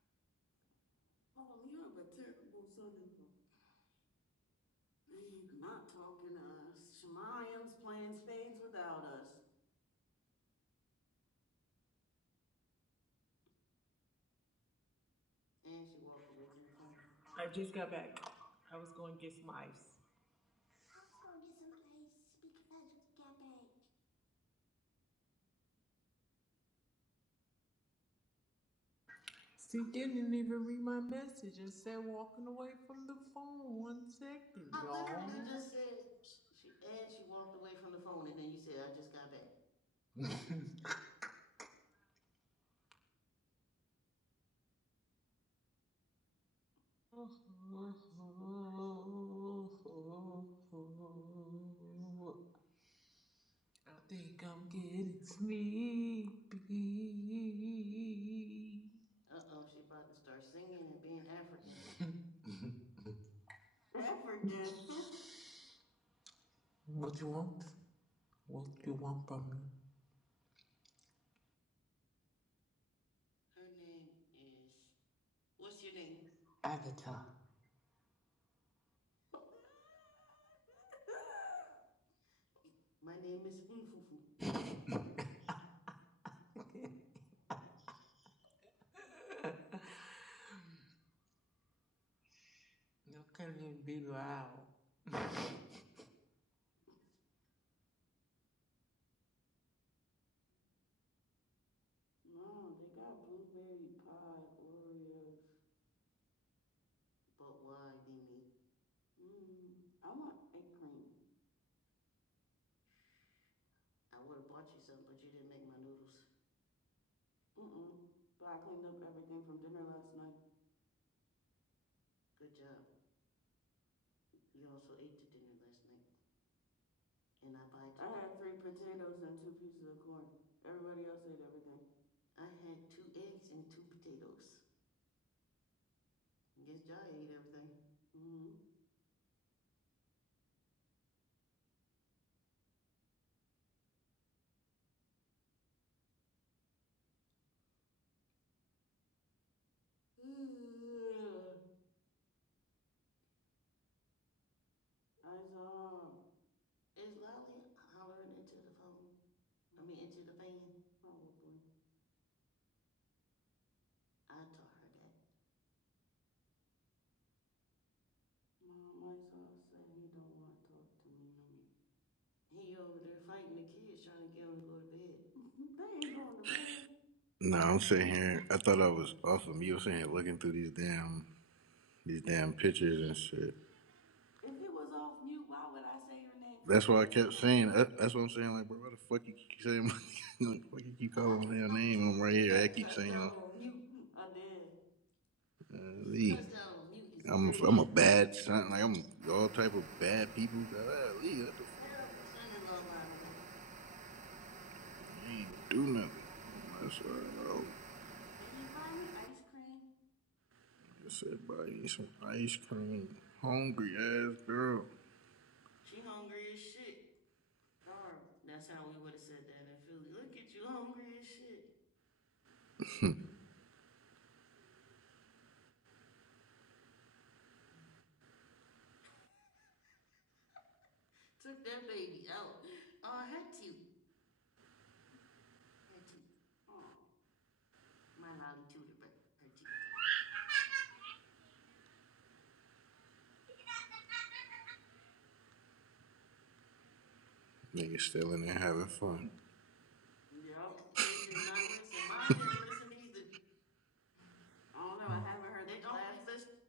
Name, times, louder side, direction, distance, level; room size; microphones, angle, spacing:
voice 1, 1.4-3.3 3.6-3.8 5.1-9.4 15.6-17.0 20.9-22.1 22.4-23.7 34.7-39.5 59.3-61.8 63.9-65.2 73.5-74.9 75.6-76.2 79.3-81.8 83.0-84.2 89.0-89.1 96.9-97.0 102.2-105.4 107.4-108.4 109.2-111.1 113.1-113.2 114.1-116.2 117.6-118.0 118.4-120.4 122.4-122.8 124.5-126.0 127.4-130.3 130.6-131.8 132.4-134.6 136.6-137.7 138.1-138.6 150.2-151.6 155.2-156.2 157.0-159.1 159.7-160.7 161.0-161.6 164.3-165.1 168.6-171.7 172.5-176.9 184.4-187.6 191.1-191.8 192.3-194.8 195.9-197.7 201.8-203.4 208.4-209.9 215.8-217.0 217.9-221.6 227.7-228.0 229.0-230.0 230.5-230.6 231.1-233.8 235.9-236.2 236.7-237.1 238.2-239.1 239.4-239.7 250.3-253.3 254.2-254.3 254.7-256.4, left 2 dB, 85° left, 5.3 m, -50 dB
voice 2, 16.7-19.7 20.8-21.3 29.1-35.6 40.1-41.3 41.6-41.7 47.1-52.4 53.0-53.1 53.9-59.0 61.6-62.2 62.4-62.7 63.0-63.2 63.5-63.6 64.4-65.8 66.8-67.7 68.5-69.6 76.6-77.3 84.4-85.6 86.5-86.9 87.5-88.0 88.9-90.9 92.3-92.7 93.0-94.6 95.0-96.1, equal, ahead, 3.2 m, -46 dB
voice 3, 176.5-176.8 177.4-181.2 182.1-183.5 186.7-189.2 189.6-193.3 195.7-196.4 197.2-201.7 205.0-207.7 211.0-214.9 222.8-223.1 239.6-241.2 243.7-244.8 247.7-249.3 251.0-252.8 255.1-255.2, right 5 dB, 75° right, 0.7 m, -34 dB
sound 1, 199.2-209.3, right 3 dB, 35° right, 2.0 m, -51 dB
23.5 x 17.0 x 7.4 m
head